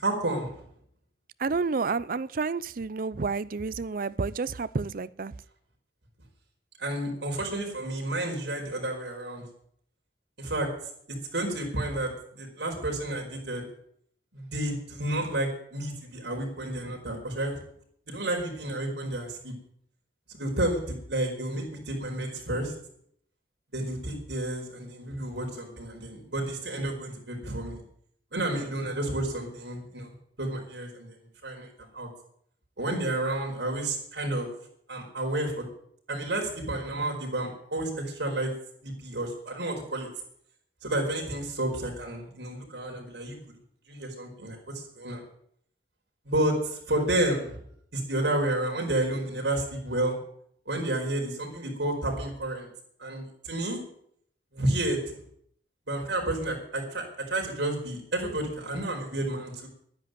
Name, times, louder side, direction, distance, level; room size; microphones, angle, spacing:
voice 1, 0.0-0.6 6.8-9.4 10.4-10.7 11.1-13.6 14.3-17.6 18.1-19.5 20.3-20.8 21.1-22.7 23.7-27.8 28.3-30.1 30.4-31.2 31.4-32.1 32.8-34.5 34.9-35.6 36.1-38.5 38.8-40.1 40.8-43.4 43.9-45.2 46.2-47.6 47.9-50.2 50.7-52.7 53.0-53.8 54.5-55.0 55.9-59.7, right 1 dB, 80° right, 4.8 m, -31 dB
voice 2, 1.4-5.3, right 4 dB, 50° right, 0.5 m, -30 dB
11.5 x 10.5 x 9.2 m
head